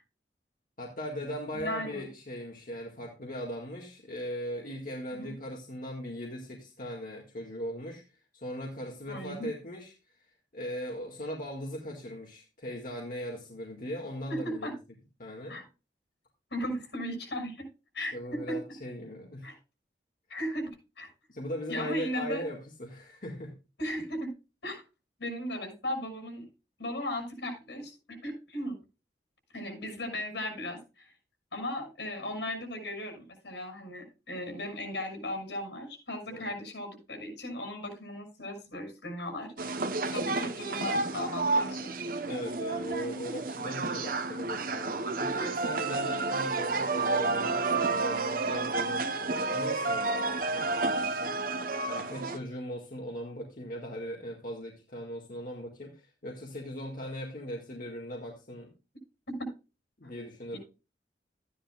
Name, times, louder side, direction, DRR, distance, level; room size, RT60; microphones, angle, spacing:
voice 1, 0.8-14.7 15.2-15.6 18.1-19.5 21.3-23.5 36.3-36.5 42.3-51.3 51.9-58.7 60.0-60.6, equal, 50° left, -1 dB, 1.9 m, -39 dB
voice 2, 1.5-2.1 5.1-5.3 9.1-9.5 14.3-14.7 15.5-15.6 16.5-17.7 17.9-18.6 19.4-19.5 20.3-20.7 21.0-21.1 21.7-22.4 23.8-24.3 24.6-24.8 25.2-26.4 26.8-28.8 29.5-30.8 31.5-39.7 40.1-41.9 49.0-49.1 59.3-59.5 60.5-60.6, left 1 dB, 80° left, 4 dB, 6.2 m, -36 dB
sound 1, 39.6-52.4, right 3 dB, 50° right, 0.9 m, -30 dB
14.0 x 10.0 x 2.4 m, 0.30 s
head